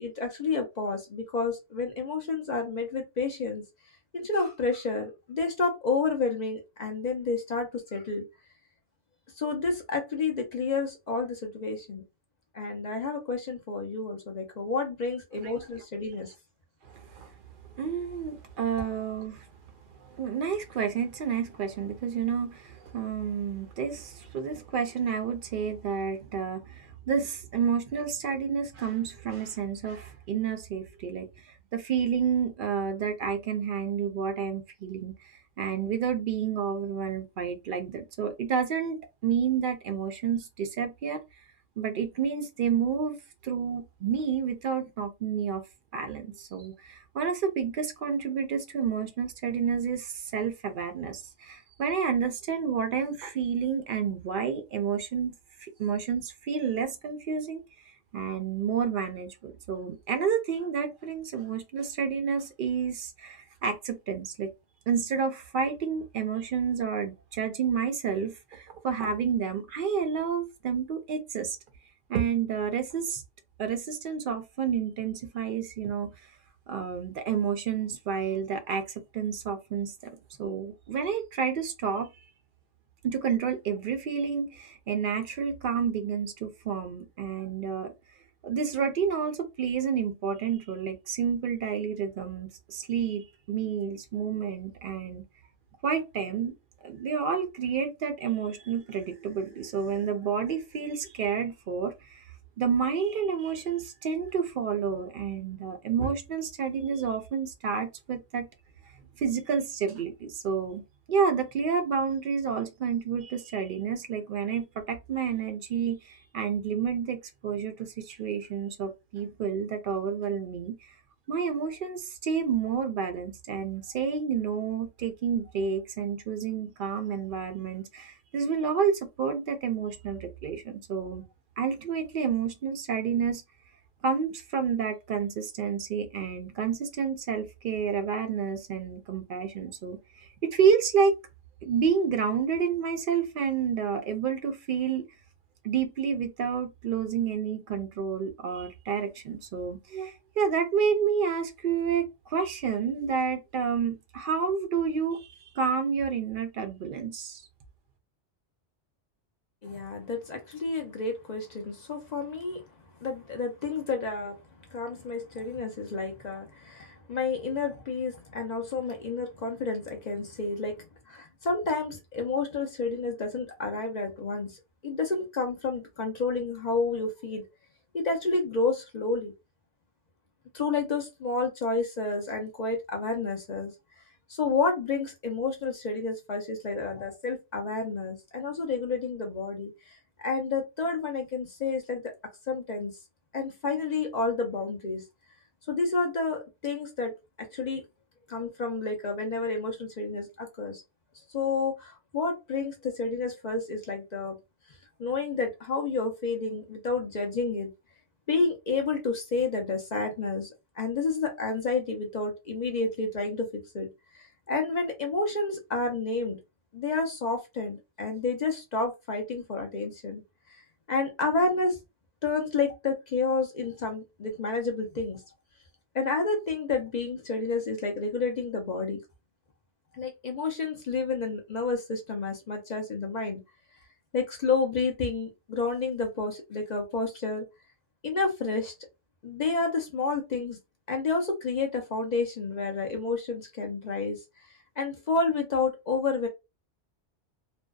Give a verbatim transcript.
It's actually a pause because when emotions are met with patience instead of pressure, they stop overwhelming and then they start to settle. So this actually the clears all the situation. And I have a question for you also, like uh, what brings emotional steadiness? Mm, uh, nice question. It's a nice question because you know, um, this for this question, I would say that uh, this emotional steadiness comes from a sense of inner safety, like the feeling uh, that I can handle what I am feeling, and without being overwhelmed by it like that. So it doesn't mean that emotions disappear, but it means they move through me without knocking me off balance. So one of the biggest contributors to emotional steadiness is self awareness. When I understand what I'm feeling and why emotion, emotions feel less confusing and more manageable. So, another thing that brings emotional steadiness is acceptance. Like, instead of fighting emotions or judging myself for having them, I allow them to exist. And uh, resist resistance often intensifies, you know, um, the emotions while the acceptance softens them. So when I try to stop to control every feeling, a natural calm begins to form. And uh, this routine also plays an important role, like simple daily rhythms, sleep, meals, movement, and quiet time. They all create that emotional predictability. So when the body feels cared for, the mind and emotions tend to follow, and uh, emotional steadiness often starts with that physical stability. So, yeah, the clear boundaries also contribute to steadiness. Like when I protect my energy and limit the exposure to situations or people that overwhelm me, my emotions stay more balanced. And saying no, taking breaks, and choosing calm environments, this will all support that emotional regulation. So, ultimately, emotional steadiness comes from that consistency and consistent self-care, awareness, and compassion. So it feels like being grounded in myself and uh, able to feel deeply without losing any control or direction. So yeah, that made me ask you a question that um, how do you calm your inner turbulence? Yeah, that's actually a great question. So for me, the the things that uh, calms my steadiness is like uh, my inner peace and also my inner confidence. I can say like sometimes emotional steadiness doesn't arrive at once. It doesn't come from controlling how you feel. It actually grows slowly through like those small choices and quiet awarenesses. So what brings emotional steadiness first is like uh, the self-awareness and also regulating the body. And the third one I can say is like the acceptance and finally all the boundaries. So these are the things that actually come from like uh, whenever emotional steadiness occurs. So what brings the steadiness first is like the knowing that how you're feeling without judging it, being able to say that the sadness and this is the anxiety without immediately trying to fix it. And when emotions are named, they are softened and they just stop fighting for attention. And awareness turns like the chaos in some like manageable things. Another thing that being steadiness is like regulating the body. Like emotions live in the nervous system as much as in the mind, like slow breathing, grounding the pos- like a posture, enough rest. They are the small things, and they also create a foundation where uh, emotions can rise and fall without overwhelming.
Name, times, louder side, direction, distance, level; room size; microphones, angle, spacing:
voice 1, 0.0-3.6 4.1-8.2 9.4-12.0 12.5-16.3 159.6-162.6 163.0-164.4 164.7-177.4 177.9-179.3 180.5-183.7 184.3-192.1 192.5-192.9 193.3-195.0 195.7-197.1 197.4-197.8 198.3-200.8 201.3-204.4 205.0-207.7 208.3-213.5 213.7-216.4 216.7-220.2 220.5-220.6 220.9-221.8 222.2-225.2 225.9-229.0 229.9-233.4 234.1-237.5 238.0-238.7 239.2-240.6 240.9-244.2 244.8-246.3, left 4 dB, 50° left, 0.5 m, -30 dB
voice 2, 16.9-17.3 17.7-19.5 20.0-31.3 31.7-35.1 35.6-41.2 41.8-43.2 43.4-45.6 45.9-55.3 55.6-57.6 58.1-64.5 64.9-71.6 72.1-73.2 73.6-76.1 76.7-80.1 80.4-82.1 83.0-87.9 88.4-95.2 95.8-96.5 96.8-102.2 102.6-108.5 109.2-110.8 111.1-120.8 121.3-131.2 131.6-133.4 134.0-141.2 141.6-145.0 145.6-157.4, right 7 dB, 60° right, 0.6 m, -29 dB
2.5 x 2.2 x 2.2 m
omnidirectional pair, 1.2 m